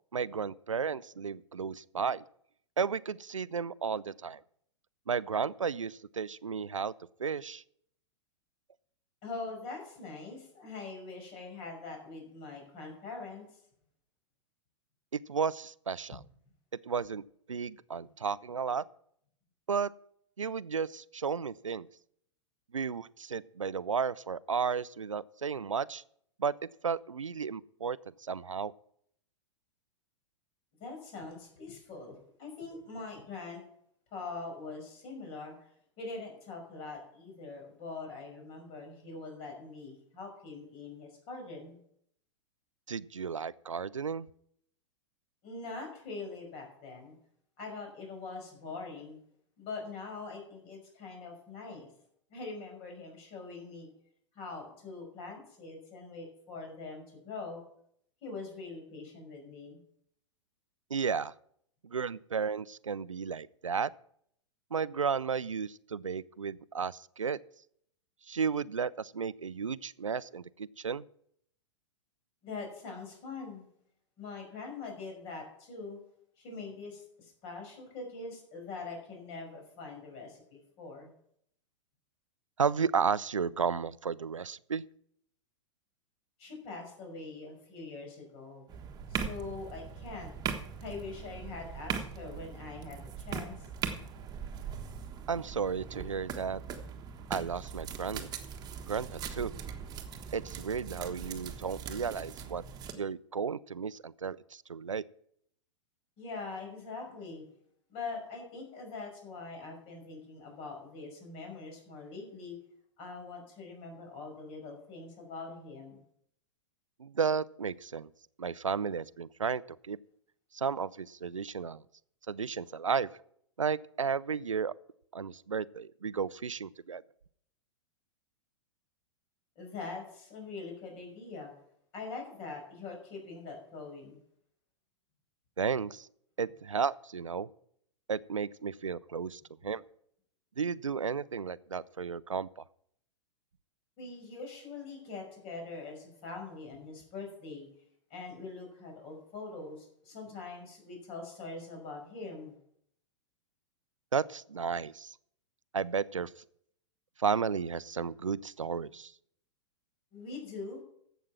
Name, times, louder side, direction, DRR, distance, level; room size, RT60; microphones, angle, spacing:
voice 1, 0.1-2.2 2.8-4.4 5.1-6.9 7.2-7.6 15.1-16.2 16.9-17.2 17.5-18.9 19.7-19.9 20.4-21.9 22.7-26.0 26.4-26.5 26.8-28.7 42.9-44.3 60.9-61.3 61.8-63.9 64.7-67.4 68.3-71.0 82.6-84.8 95.3-96.6 97.3-98.3 98.9-99.5 100.3-102.6 102.9-105.0 117.0-118.1 118.4-120.0 120.5-121.8 122.3-123.1 123.6-124.7 125.1-127.0 135.6-136.1 136.4-137.5 138.1-139.8 140.6-142.5 154.1-155.1 155.7-156.3 157.2-159.1, right 6 dB, 90° right, 21 dB, 0.4 m, -33 dB
voice 2, 9.2-13.6 16.1-16.2 30.8-33.6 34.1-35.7 36.0-41.8 45.4-47.1 47.6-49.2 49.6-51.9 52.3-53.9 54.3-57.6 58.2-59.8 72.4-73.7 74.2-76.0 76.4-81.1 86.4-88.7 89.1-90.3 90.7-93.6 106.2-107.4 107.9-112.6 113.0-116.0 129.6-131.5 131.9-134.2 144.0-147.7 148.1-152.5 160.1-160.8, left 3 dB, 40° left, 3 dB, 5.7 m, -43 dB
sound 1, 88.7-102.9, right 7 dB, 25° right, 1.3 m, -40 dB
12.0 x 8.0 x 6.0 m, 0.68 s
figure-of-eight pair, 105°, 16 cm